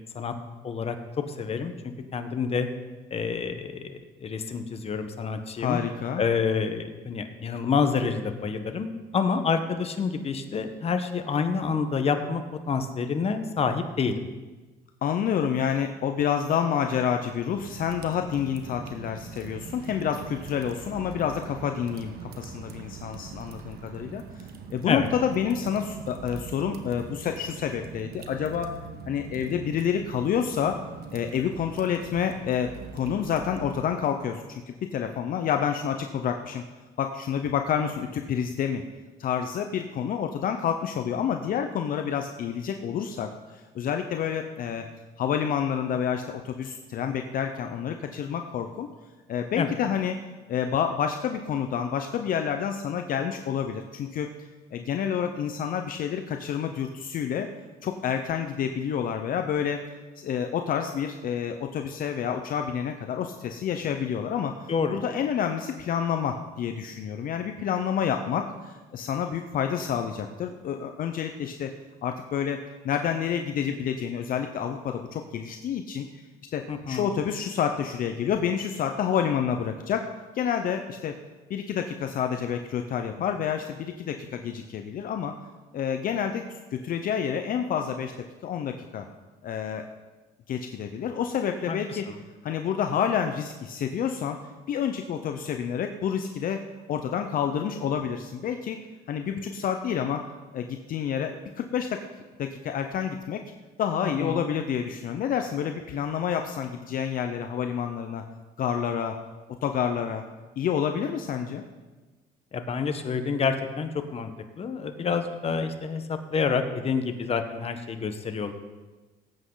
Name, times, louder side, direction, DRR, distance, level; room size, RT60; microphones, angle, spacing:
voice 1, 0.6-2.7 3.1-5.8 6.2-14.3 24.9-25.1 49.6-49.7 64.7-65.0 76.7-77.1 91.7-92.2 104.0-104.4 112.5-114.3 114.6-118.5, left 5 dB, 35° left, 7 dB, 1.2 m, -28 dB
voice 2, 5.6-6.2 15.0-28.8 29.1-30.8 31.1-36.6 37.0-38.8 39.2-44.9 45.2-48.9 49.3-50.2 50.5-54.3 54.7-57.5 57.8-59.8 60.2-71.7 72.0-76.2 76.5-80.1 80.3-81.2 81.5-85.4 85.7-88.1 88.4-89.0 89.4-89.9 90.5-92.1 92.4-94.4 94.7-96.6 96.9-98.8 99.1-100.2 100.5-102.0 102.4-103.4 103.8-108.2 108.6-109.2 109.6-110.2 110.6-111.6, left 8 dB, 55° left, 6 dB, 0.8 m, -29 dB
sound 1, 17.5-34.0, right 5 dB, 70° right, 1.2 m, -42 dB
18.0 x 8.5 x 4.0 m, 1.2 s
cardioid pair, 110°, 17 cm